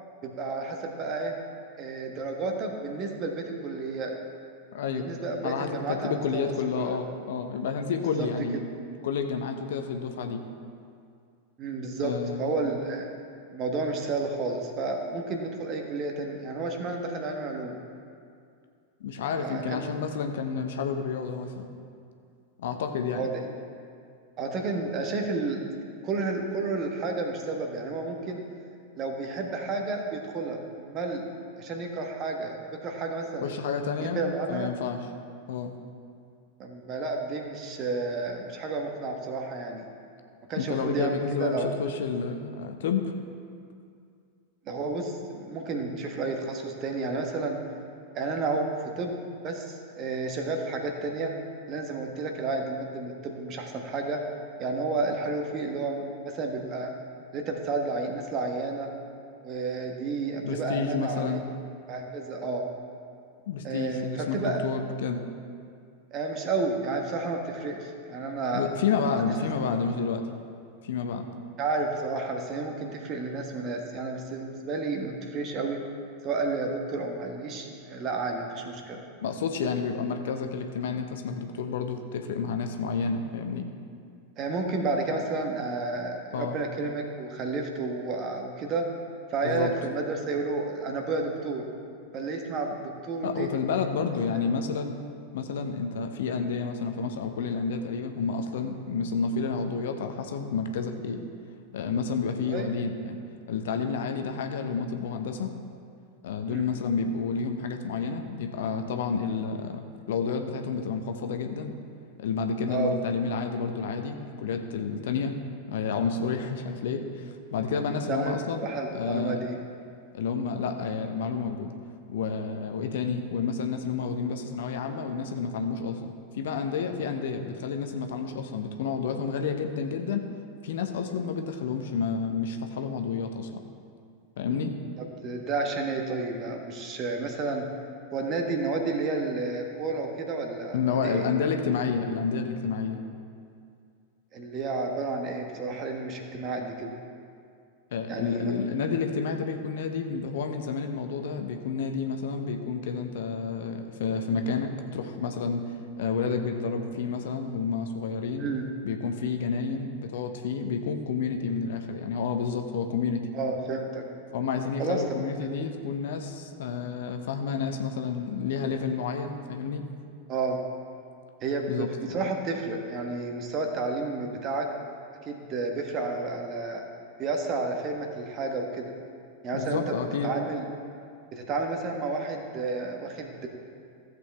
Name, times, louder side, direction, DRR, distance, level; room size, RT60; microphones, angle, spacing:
voice 1, 0.2-1.4 1.8-4.2 4.9-7.0 8.2-8.3 11.6-13.1 13.5-17.8 19.4-19.9 23.1-23.4 24.4-25.6 26.0-28.4 28.9-33.5 34.0-34.7 36.6-39.9 40.5-41.8 44.7-47.6 48.1-49.2 49.4-51.3 51.7-54.2 54.6-56.9 57.3-58.9 59.4-61.4 61.9-62.7 63.6-64.6 66.1-68.7 71.6-75.8 76.2-79.0 84.4-88.9 89.3-91.7 92.1-93.5 94.3-94.4 102.5-102.7 106.5-106.7 112.7-112.9 118.1-119.6 131.2-131.3 135.0-137.7 138.1-141.3 144.3-147.0 148.1-148.5 158.4-158.7 163.3-164.1 164.8-165.6 170.3-170.6 171.4-174.7 175.2-176.8 177.2-178.9 179.4-180.0 180.2-180.6 181.3-183.5, right 3 dB, 35° right, 3 dB, 1.3 m, -31 dB
voice 2, 4.7-5.1 5.4-8.6 9.0-10.4 12.0-12.6 19.0-21.7 22.6-23.3 33.4-34.2 34.5-35.0 35.5-35.7 40.6-43.1 60.4-61.4 63.5-65.2 68.5-70.2 70.8-71.3 79.2-83.7 86.3-86.6 89.4-89.7 93.2-95.0 95.3-101.2 101.7-103.2 103.5-105.5 106.2-111.7 112.2-115.3 115.7-119.4 120.1-121.7 122.1-130.2 130.6-133.5 134.4-134.7 140.7-143.0 147.9-155.6 156.0-158.5 158.8-163.3 164.3-169.9 171.7-172.3 179.5-180.3, left 5 dB, 60° left, 5 dB, 0.8 m, -30 dB
15.0 x 7.9 x 3.4 m, 2.3 s
figure-of-eight pair, 90°, 0 cm